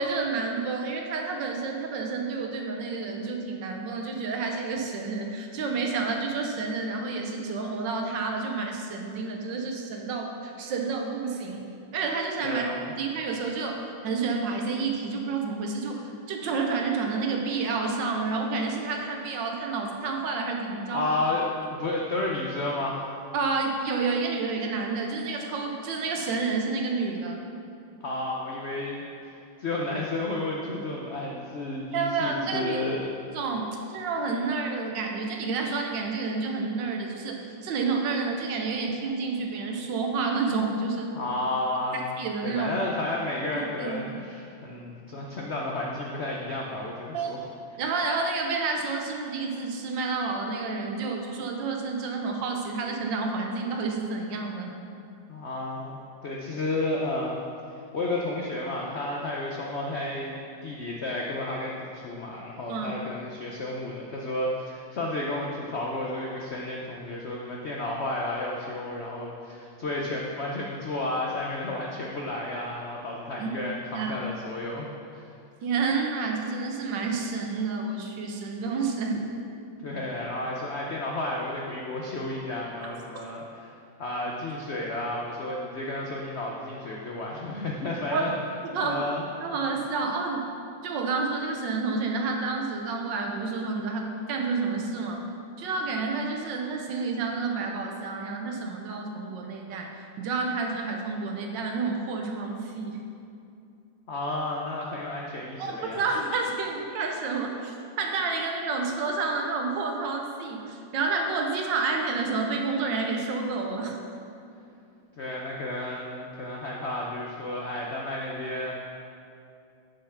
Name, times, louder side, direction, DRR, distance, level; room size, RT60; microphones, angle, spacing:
voice 1, 0.0-11.6 11.9-12.6 13.0-21.0 23.3-27.4 31.9-32.8 33.3-41.1 42.2-42.7 43.8-44.0 47.1-47.3 47.8-54.7 62.7-63.0 73.4-73.5 73.9-74.1 75.6-79.2 88.1-88.2 88.7-89.0 89.4-90.5 90.8-95.2 95.6-103.0 105.6-114.0, right 4 dB, 70° right, 2 dB, 1.5 m, -29 dB
voice 2, 12.4-12.8 20.9-23.2 28.0-33.1 41.1-42.1 42.4-47.5 55.3-57.4 57.7-75.3 79.8-83.7 84.0-88.3 88.8-89.2 104.1-106.0 115.2-118.7, left 2 dB, 85° left, -2 dB, 0.5 m, -32 dB
6.8 x 5.6 x 5.7 m, 2.6 s
omnidirectional pair, 2.2 m